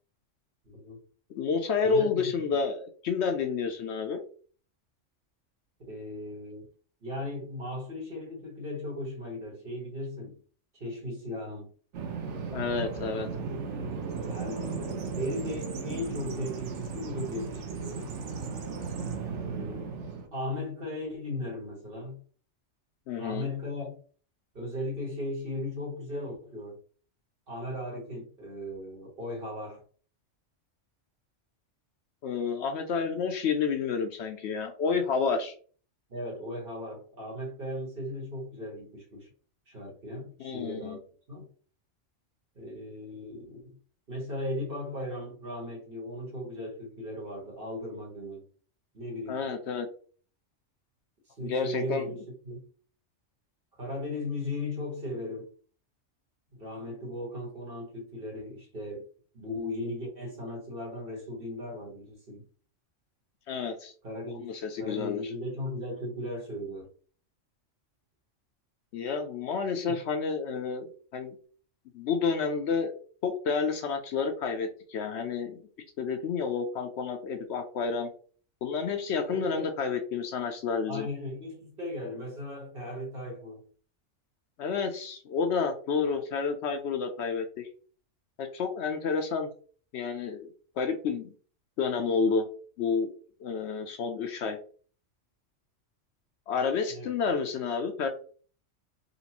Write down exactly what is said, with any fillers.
Musa Eroğlu Güzel bir dışında kimden dinliyorsun abi? Ee, yani Mahsuni Şerif'in türküleri çok hoşuma gider. Şeyi bilirsin. Çeşmi Siyahım. Evet, evet. Yani benim de en çok sevdiğim türkü budur yetmiştir. Ee, Ahmet Kaya'yı dinlerim mesela. Hı hı. Ahmet Kaya özellikle şey şiiri çok güzel okuyor. Ahmet Arif'in e, Oy Havar. Ee, Ahmet Aydın o şiirini bilmiyorum sanki ya. Oy Havar. Evet, Oy Havar. Ahmet Kaya'nın sesi de çok güzel gitmiş bu ş- şarkıya. Şiire daha Hmm. doğrusu. Ee, mesela Edip Akbayram rahmetli, onun çok güzel türküleri vardı. Aldırma Gönül. Ne bileyim, Evet, evet. ismini Gerçekten söyleyemeyeceğim şimdi. Karadeniz müziğini çok severim. Rahmetli Volkan Konak türküleri, işte bu yeni gelen sanatçılardan Resul Dindar var bilirsin. evet. Onun da Karadeniz, sesi güzeldir. Karadeniz'de çok güzel türküler söylüyor. Ya maalesef hani, e, hani bu dönemde çok değerli sanatçıları kaybettik ya. Hani işte dedim ya Volkan Konak, Edip Akbayram. Bunların hepsi yakın Evet, dönemde evet. kaybettiğimiz sanatçılar bizim. Aynen öyle. Üst üste geldi. Mesela Ferdi Tayfur. Evet, o da doğru. Ferdi Tayfur'u da kaybettik. Ya çok enteresan. Yani garip bir dönem oldu bu e, son üç ay. Arabesk Evet. dinler misin abi? Fer-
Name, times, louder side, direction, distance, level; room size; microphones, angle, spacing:
voice 1, 0.6-1.0 1.8-2.3 5.9-6.7 7.0-10.4 10.7-11.7 14.2-18.1 19.4-19.9 20.3-22.2 23.2-23.9 24.5-26.8 27.5-29.8 36.1-39.3 39.7-41.0 41.3-41.5 42.6-43.8 44.1-48.5 48.9-49.4 51.3-52.7 53.8-55.5 56.5-59.0 59.3-62.4 64.0-64.5 64.8-66.9 69.7-70.0 79.3-79.7 80.9-83.6 96.9-97.1, left 1 dB, 45° right, 1.6 m, -37 dB
voice 2, 1.4-4.2 12.5-13.3 23.1-23.5 32.2-35.5 40.4-41.0 49.3-49.9 51.4-52.0 63.5-63.9 64.4-65.3 68.9-71.4 71.9-72.9 73.2-75.6 76.0-78.1 78.6-81.1 84.6-87.7 88.4-89.5 89.9-90.5 90.8-91.3 91.8-92.5 92.8-93.1 93.4-94.6 96.5-98.1, left 5 dB, 70° left, 0.8 m, -30 dB
Bird vocalization bird call bird song, 11.9-20.3, right 5 dB, 70° right, 1.0 m, -35 dB
3.9 x 2.5 x 2.8 m
omnidirectional pair, 1.3 m